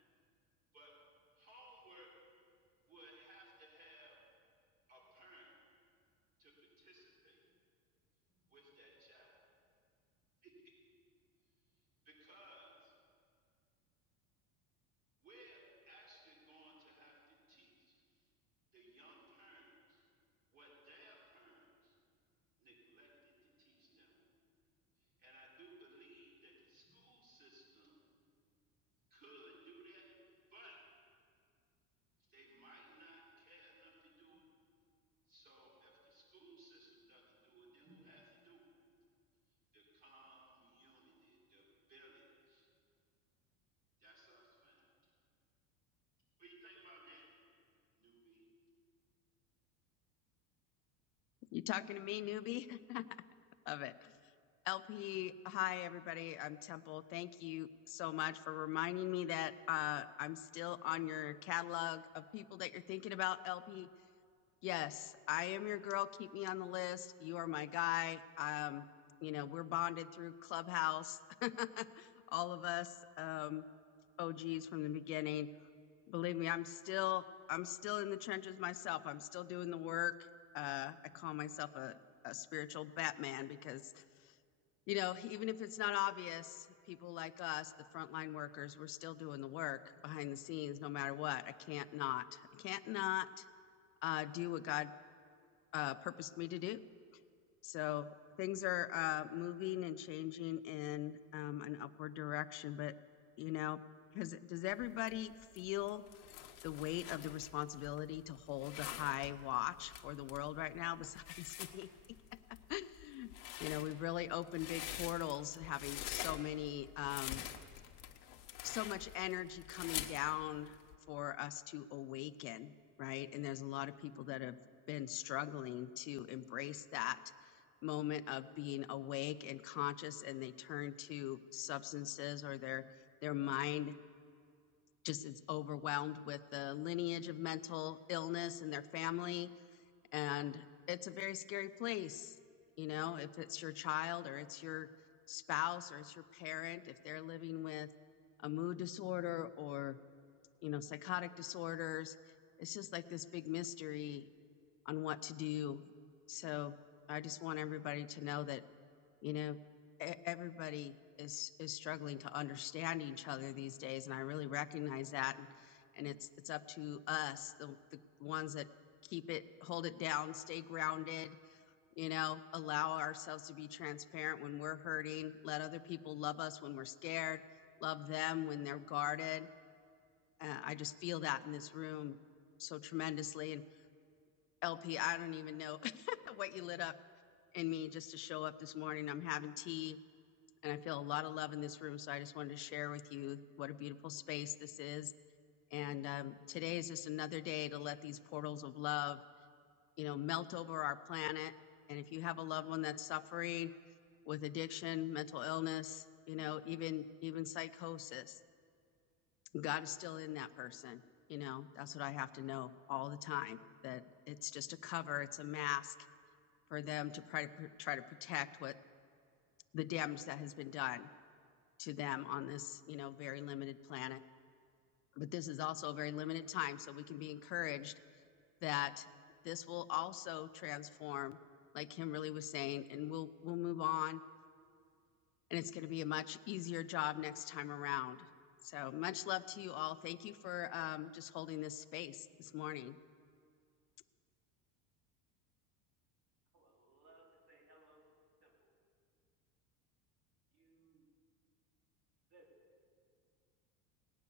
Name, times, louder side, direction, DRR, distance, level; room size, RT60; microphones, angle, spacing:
voice 1, 1.4-2.1 2.9-4.2 4.9-5.5 6.4-7.4 8.5-9.4 10.4-10.5 12.1-12.9 15.2-15.6 15.9-17.9 18.7-20.0 20.5-21.9 22.6-24.2 25.2-28.0 29.1-30.1 30.5-30.8 32.3-34.4 35.3-38.7 39.7-41.6 41.9-42.7 44.0-44.8 46.4-47.3 48.0-48.4, right 1 dB, 25° right, -3 dB, 3.7 m, -62 dB
voice 2, 51.5-53.1 53.7-54.1 54.6-63.9 64.6-68.9 69.2-73.7 74.2-75.5 76.1-80.2 80.5-82.0 82.2-84.0 84.9-93.4 94.0-94.9 95.7-96.8 97.6-102.9 103.4-103.8 104.1-106.1 106.6-111.9 112.3-113.3 113.6-117.4 118.6-120.8 121.1-122.7 123.0-124.6 124.9-127.5 127.8-132.8 133.2-134.0 135.0-139.5 140.1-142.4 142.8-144.9 145.3-147.9 148.4-150.0 150.6-152.1 152.6-154.3 154.9-155.8 156.3-156.8 157.1-158.6 159.2-159.6 160.0-168.7 169.0-171.4 172.0-177.4 177.8-179.5 180.4-182.2 182.6-183.6 184.6-187.0 187.5-190.0 190.6-195.1 195.7-199.2 200.0-201.5 201.9-203.7 204.3-208.4 209.5-211.0 211.3-215.9 216.7-218.8 219.7-221.1 221.8-224.2 225.2-227.9 228.6-229.1 229.4-231.4 231.7-234.2 235.5-238.3 238.6-243.0, left 16 dB, 40° left, 14 dB, 0.4 m, -40 dB
sound 1, 104.7-121.0, left 13 dB, 65° left, 1.1 m, -47 dB
voice 3, 246.5-248.0 248.4-248.7 250.5-251.1 252.3-252.8, right 2 dB, 45° right, -2 dB, 3.6 m, -65 dB
18.0 x 9.3 x 7.0 m, 2.2 s
cardioid pair, 165°, 32 cm